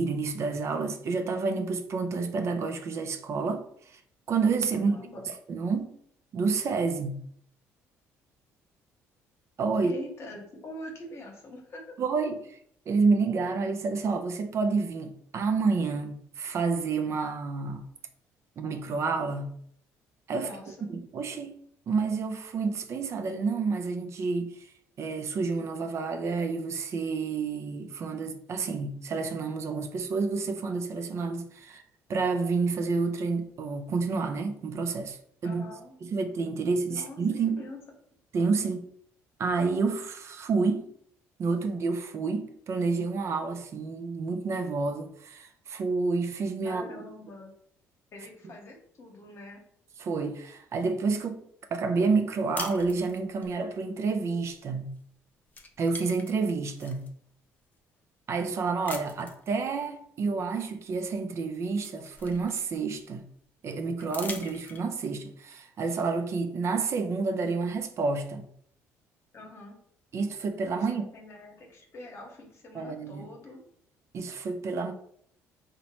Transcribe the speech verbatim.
no início das aulas, eu já estava indo para os plantões pedagógicos da escola, quando eu recebo uma ligação do SESI. Oi, Eita, oh, que bênção. oi. Eles me ligaram, aí disseram assim, ó, você pode vir amanhã fazer uma, uma microaula? Aí eu fiquei Nossa, assim, oxi, mas eu fui dispensada. Ele, não, mas a gente é, surgiu uma nova vaga e você foi uma das, assim, selecionamos algumas pessoas, você foi uma das selecionadas para vir fazer outra, ó, continuar, né, com o processo. Eu disse, aham. você vai ter interesse? Eu disse, tenho Nossa, que sim, bênção. tenho sim. Aí eu fui, no outro dia eu fui, planejei uma aula assim, muito nervosa. Fui, fiz minha. Caramba. Teve que fazer tudo, né? Foi. Aí depois que eu acabei a microaula, eles já me encaminharam para entrevista. Aí eu fiz a entrevista. Aí eles falaram, olha, até eu acho que essa entrevista foi na sexta. É, A microaula e a entrevista foi na sexta. Aí eles falaram que na segunda daria uma resposta. Aham. Isso foi pela Nossa, manhã. ainda ia ter que esperar o fim de semana todo. Isso foi pela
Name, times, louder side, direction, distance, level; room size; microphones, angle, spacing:
voice 1, 0.0-3.6 3.9-4.0 4.3-5.0 5.5-5.9 6.3-7.2 9.6-9.9 12.0-12.6 12.9-17.8 18.6-19.5 20.3-20.5 20.9-21.6 21.9-24.7 25.0-31.8 32.1-35.2 35.4-35.7 36.0-37.6 38.3-38.9 39.4-40.9 41.4-47.0 50.0-51.4 51.7-55.0 55.8-57.1 58.3-63.3 63.6-68.5 70.1-71.0 72.7-73.3 74.1-74.9, right 4 dB, 50° right, 0.3 m, -29 dB
voice 2, 4.7-5.3 9.8-11.8 20.4-20.9 35.4-35.9 36.9-37.8 46.6-47.5 48.1-49.6 69.3-69.8 70.8-73.6, left 1 dB, 45° left, 0.9 m, -44 dB
sound 1, 52.5-53.5 54.9-55.2 55.5-57.1 57.7-57.8 58.8-59.5 60.9-61.0 61.4-62.9 64.0-65.1, left 4 dB, 30° left, 0.4 m, -42 dB
2.8 x 2.1 x 2.9 m
supercardioid pair, 75°, 6 cm